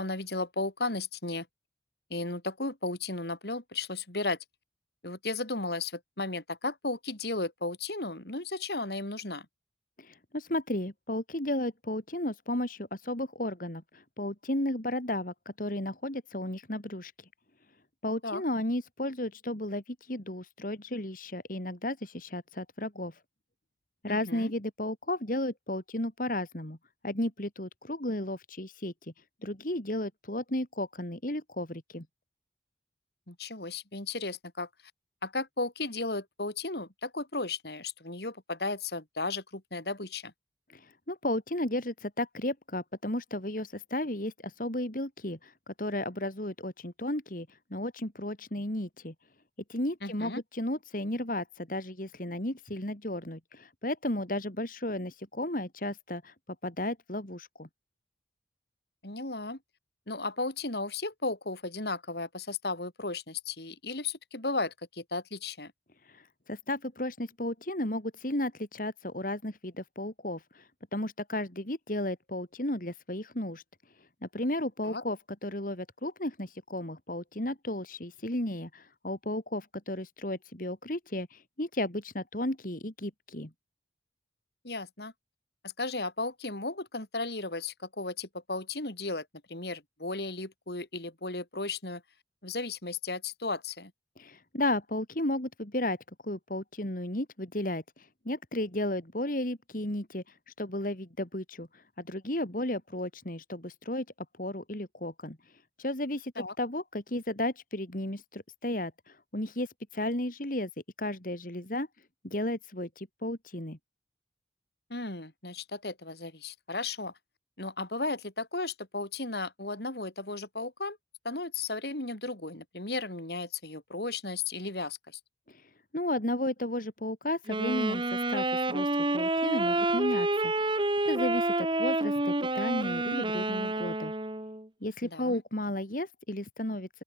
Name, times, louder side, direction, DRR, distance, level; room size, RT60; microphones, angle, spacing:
voice 1, 0.0-1.5 2.1-4.4 5.0-9.5 18.2-18.4 24.1-24.5 33.3-34.7 35.2-40.3 50.0-50.4 59.0-59.6 60.1-65.7 74.8-75.0 84.6-85.1 85.8-92.0 92.4-93.9 106.4-106.5 114.9-117.1 117.6-121.0 121.2-125.0 135.0-135.4, left 3 dB, 65° left, 3.8 m, -35 dB
voice 2, 10.0-17.1 18.0-23.1 24.0-26.8 27.0-29.1 29.4-32.0 40.7-49.1 49.7-56.3 56.6-57.7 66.1-73.6 74.2-83.5 94.2-96.0 96.2-100.2 100.6-104.0 104.4-105.4 105.8-109.7 109.9-110.7 111.0-111.9 112.2-113.8 125.5-125.6 125.9-128.9 129.1-130.7 131.0-134.1 134.8-136.9, left 1 dB, 50° left, 3.2 m, -34 dB
Wind instrument woodwind instrument, 127.5-134.7, right 2 dB, 25° right, 2.3 m, -28 dB
open air
head